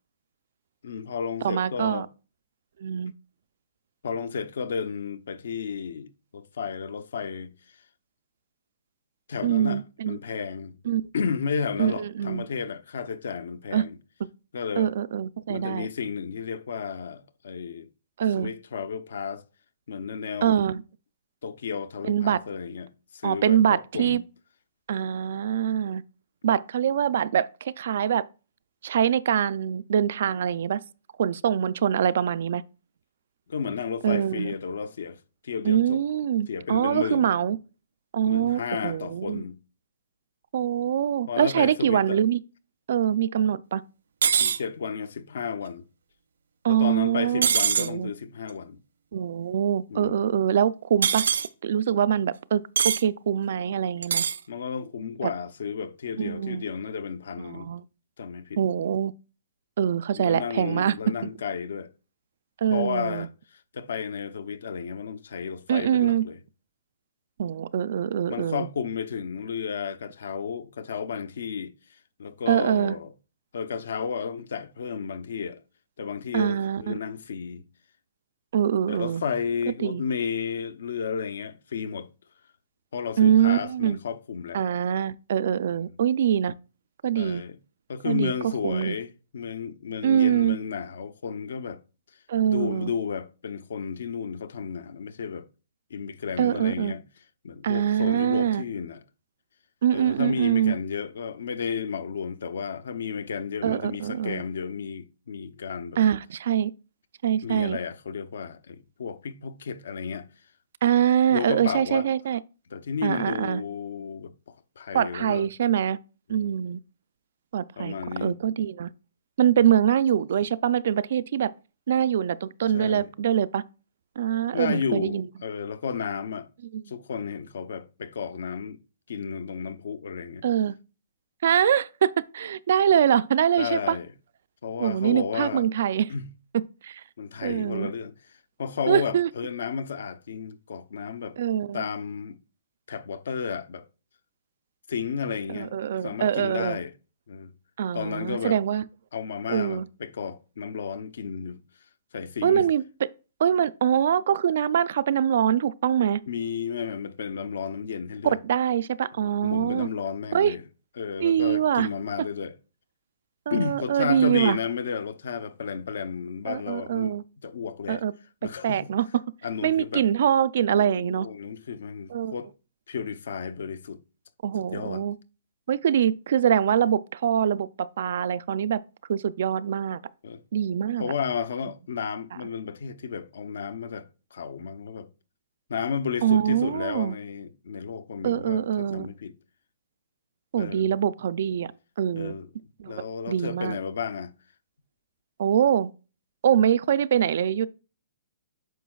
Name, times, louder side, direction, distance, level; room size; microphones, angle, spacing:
voice 1, 0.8-2.1 4.0-7.8 9.3-10.8 11.1-14.0 14.5-14.9 15.5-17.9 18.3-19.4 19.9-20.6 21.4-24.2 33.5-36.0 36.5-37.3 38.3-39.6 41.3-42.2 44.4-45.8 46.7-48.8 49.9-50.2 54.5-57.7 58.2-58.6 60.1-61.9 62.7-66.4 68.3-73.1 73.5-75.6 76.0-77.6 78.9-82.1 82.9-84.6 87.2-87.6 87.9-91.8 92.5-95.5 95.9-97.0 97.4-99.0 99.9-106.0 107.4-110.3 111.3-112.1 112.7-115.5 116.3-116.5 117.8-118.4 122.7-123.1 124.5-126.5 126.9-128.8 129.1-130.4 133.6-134.1 134.6-135.6 136.1-136.3 137.2-138.1 138.6-141.4 141.7-142.4 142.9-143.8 144.9-146.9 147.3-147.5 147.9-148.6 149.1-151.6 152.1-152.7 156.3-158.4 159.2-160.6 161.0-162.6 163.5-167.2 167.4-168.0 168.4-168.8 169.4-170.1 170.7-172.5 172.9-174.0 174.7-175.0 180.2-180.4 181.0-185.1 185.7-189.3 190.6-191.0 192.1-192.5 192.9-194.3, left 6 dB, 65° left, 0.7 m, -32 dB
voice 2, 1.4-2.1 2.8-3.1 9.4-10.2 10.9-11.0 11.8-12.4 13.7-13.8 14.8-15.9 18.2-18.5 20.4-20.8 22.1-22.4 23.2-24.2 24.9-26.0 26.4-28.2 28.8-30.8 31.2-32.6 34.0-34.5 35.6-37.6 38.1-39.4 40.5-42.4 42.9-43.8 46.6-47.5 47.8-48.1 49.1-51.2 51.6-54.2 55.2-55.3 56.2-56.6 57.5-57.8 58.6-59.1 59.8-61.0 61.2-61.3 62.6-63.3 65.7-66.2 67.4-68.7 72.5-73.0 76.3-76.9 78.5-79.2 79.8-80.0 83.2-84.0 84.5-86.5 87.0-87.4 88.0-88.3 88.6-89.0 90.0-90.6 92.3-92.9 96.4-96.9 97.6-98.6 99.8-100.8 103.6-104.4 106.0-106.7 107.2-107.8 110.8-112.4 113.0-113.6 114.9-116.0 116.3-116.8 117.5-117.9 118.2-118.9 119.4-121.5 121.9-123.6 124.2-125.3 126.7-126.8 130.4-130.7 131.4-134.0 134.8-136.1 136.5-137.0 137.4-137.9 138.9-139.3 141.4-141.8 145.5-146.8 147.8-148.8 149.5-149.9 152.4-152.8 153.4-156.2 158.2-159.9 160.3-160.5 161.2-161.9 163.5-164.6 166.5-167.2 167.9-168.1 168.6-169.2 169.6-171.3 172.1-172.4 174.4-175.2 175.7-178.8 179.1-180.0 180.5-181.1 186.2-187.2 188.2-189.1 190.5-191.7 192.0-192.3 192.8-193.8 195.4-195.9 196.4-197.7, right 9 dB, 50° right, 0.3 m, -24 dB
sound 1, 44.2-44.6 47.4-47.9 51.0-51.5 52.8-53.0 54.0-54.4, right 7 dB, 80° right, 0.8 m, -22 dB
9.1 x 6.2 x 2.3 m
hypercardioid pair, 180°, 0 cm